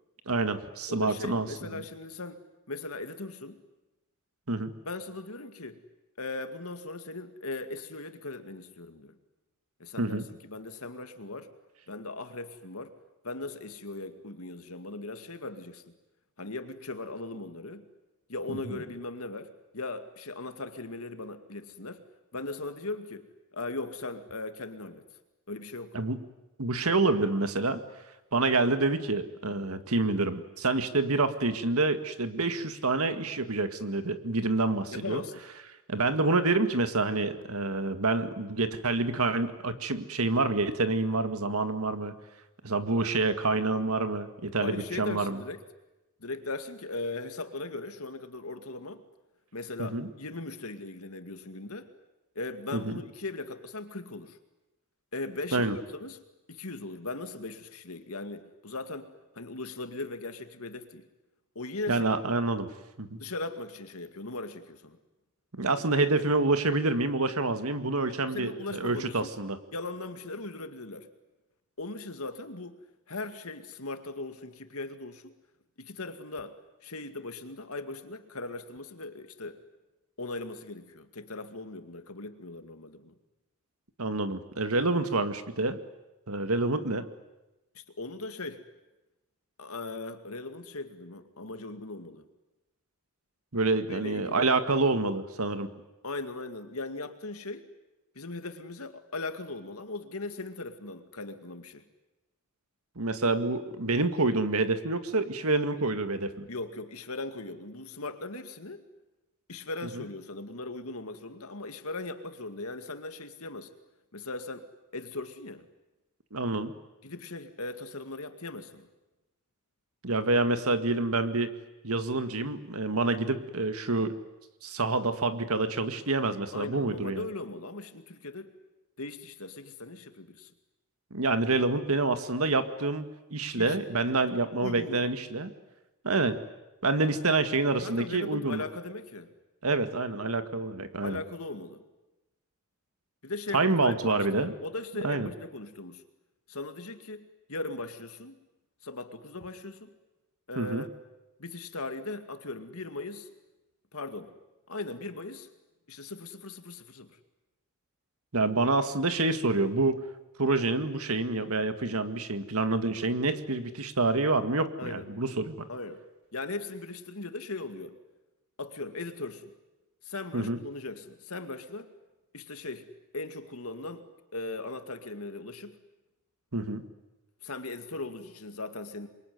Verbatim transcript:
Aynen. O da Smart'ın şey mesela aslında. şimdi sen mesela editörsün. Hı hı. Ben sana diyorum ki e, bundan sonra senin e, S E O'ya dikkat etmeni istiyorum diyorum. E Hı sen hı. dersin ki bende SEMrush mı var? Bende Ahrefs mi var? Ben nasıl S E O'ya uygun yazacağım? Bana biraz şey ver diyeceksin. Hani ya bütçe var alalım onları. Ya Hı ona hı. göre bilmem ne ver. Ya şey anahtar kelimeleri bana iletsinler. Ben de sana diyorum ki "Aa, yok sen e, kendin hallet. Öyle bir şey yok. Ya bu, bu şey olabilir mi mesela? Bana geldi dedi ki e, team leader'ım sen işte bir hafta içinde işte beş yüz tane iş yapacaksın dedi. Birimden bahsediyor. Yapamazsın. E, ben de buna derim ki mesela hani e, ben yeterli bir kayna açım şeyim var mı? Yeteneğim var mı? Zamanım var mı? Mesela bu şeye kaynağım var mı? Yeterli Hayır şey bütçem var dersin mı? direkt. Direkt dersin ki e, hesaplara göre şu ana kadar ortalama Hı hı. mesela yirmi müşteriyle ilgilenebiliyorsun günde. E, Hı Ben hı. bunu ikiye bile katlasam kırk olur. E, beş Aynen. yapıyorsanız iki yüz olur. Ben nasıl beş yüz kişiyle yani bu zaten hani ulaşılabilir ve gerçekçi bir hedef değil. O yine Yani a- sana anladım. Hı hı. dışarı atmak için şey yapıyor. Numara çekiyor sana. Aslında hedefime ulaşabilir miyim, ulaşamaz mıyım? Bunu ölçen Senin bir e, ulaşmaman ölçüt için aslında. yalandan bir şeyler uydurabilirler. Onun için zaten bu her şey Smart'ta da olsun, K P I'de de olsun iki tarafında şeyde başında, ay başında kararlaştırması ve işte onaylaması gerekiyor. Tek taraflı olmuyor bunlar. Kabul etmiyorlar normalde bunu. Anladım. E, relevant varmış bir de. E, relevant ne? İşte onu da şey eee, relevant şey dedim ha, amaca uygun olmalı. Böyle hani Dediğin gibi alakalı olmalı sanırım. aynen aynen. Yani yaptığın şey bizim hedefimize alakalı olmalı ama o gene senin tarafından kaynaklanan bir şey. Mesela bu benim koyduğum bir hedef mi yoksa işverenimin koyduğu bir hedef mi? Yok yok işveren koyuyor bunu. Bu smartların hepsini İşveren Hı hı. söylüyor sana. Bunlara uygun olmak zorunda ama işveren yapmak zorunda. Yani senden şey isteyemez. Mesela sen editörsün ya. Anladım. Gidip şey e, tasarımları yap diyemezsin. Ya veya mesela diyelim ben bir yazılımcıyım. E, bana gidip e, şu sahada, fabrikada çalış diyemez mesela. Bu Aynen mudur normalde yani? öyle olmalı ama şimdi Türkiye'de değişti işler. Sekiz tane iş yapıyor birisi. Yani relevant benim aslında yaptığım işle, İşe benden yapmamı uygun beklenen olmalı. işle, aynen, benden istenen şeyin Zaten arasındaki relevant alaka uygunluk. demek ya. Evet, aynen alakalı demek, aynen. Alakalı olmalı. Bir de şey var Time bound time bound var bir işte. de. O da işte en Aynen. başında konuştuğumuz. Sana diyecek ki yarın başlıyorsun. Sabah dokuzda başlıyorsun. Ee, Hı hı. Bitiş tarihi de atıyorum bir Mayıs pardon. Aynen bir Mayıs işte sıfır sıfır sıfır sıfır sıfır. Yani bana aslında şey soruyor. Bu projenin, bu şeyin ya veya yapacağım bir şeyin, planladığın şeyin net bir bitiş tarihi var mı yok mu Aynen. yani? Bunu soruyor bana. Aynen. Yani hepsini birleştirince de şey oluyor. Atıyorum editörsün. Hı SEMrush hı. kullanacaksın. SEMrush'la işte şey en çok kullanılan e, anahtar kelimelere ulaşıp Hı hı. sen bir editör olduğu için zaten senin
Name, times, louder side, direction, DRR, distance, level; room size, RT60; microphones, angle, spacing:
voice 1, 0.3-1.5 1.7-1.8 4.5-4.7 10.0-10.2 18.5-18.8 25.9-26.2 26.6-27.8 28.3-35.2 35.9-42.2 42.6-45.4 49.8-50.1 52.7-53.0 55.5-55.8 61.9-62.7 63.0-63.2 65.5-69.6 84.0-85.8 86.3-87.1 93.5-95.7 103.0-106.5 109.8-109.9 116.3-116.7 120.0-121.5 121.8-124.2 124.6-127.2 131.1-133.1 133.3-135.5 136.0-136.4 136.8-138.6 139.6-141.2 143.5-144.5 145.0-145.3 150.6-150.8 158.3-160.0 160.4-165.7 170.3-170.6 176.5-176.8, right 3 dB, 70° right, 10 dB, 1.9 m, -27 dB
voice 2, 0.9-2.4 2.7-3.6 4.9-5.8 6.2-9.2 9.8-11.5 11.9-12.9 13.2-15.8 16.4-17.9 18.3-22.0 22.3-25.0 25.5-26.0 34.9-35.4 44.6-45.6 46.2-49.0 49.5-51.9 52.4-54.4 55.1-56.2 56.5-61.0 61.6-62.1 63.2-65.0 68.1-69.3 69.7-71.1 71.8-72.8 73.1-75.3 75.8-76.5 76.8-79.6 80.2-83.1 87.7-88.6 89.6-92.2 93.9-94.5 96.0-97.7 98.2-101.8 106.5-108.8 109.5-113.7 114.1-115.7 117.0-118.9 126.5-128.5 129.0-130.5 133.6-133.8 134.6-135.0 137.8-139.3 141.0-141.8 143.2-146.0 146.5-148.4 148.8-149.9 150.5-150.9 151.4-153.3 153.9-154.3 154.7-155.5 155.9-157.2 164.8-165.1 165.7-166.0 166.3-168.0 168.6-169.5 170.0-171.9 172.3-175.8 177.4-179.1, left 2 dB, 70° left, 8 dB, 2.2 m, -38 dB
27.0 x 23.0 x 9.5 m, 1.0 s
head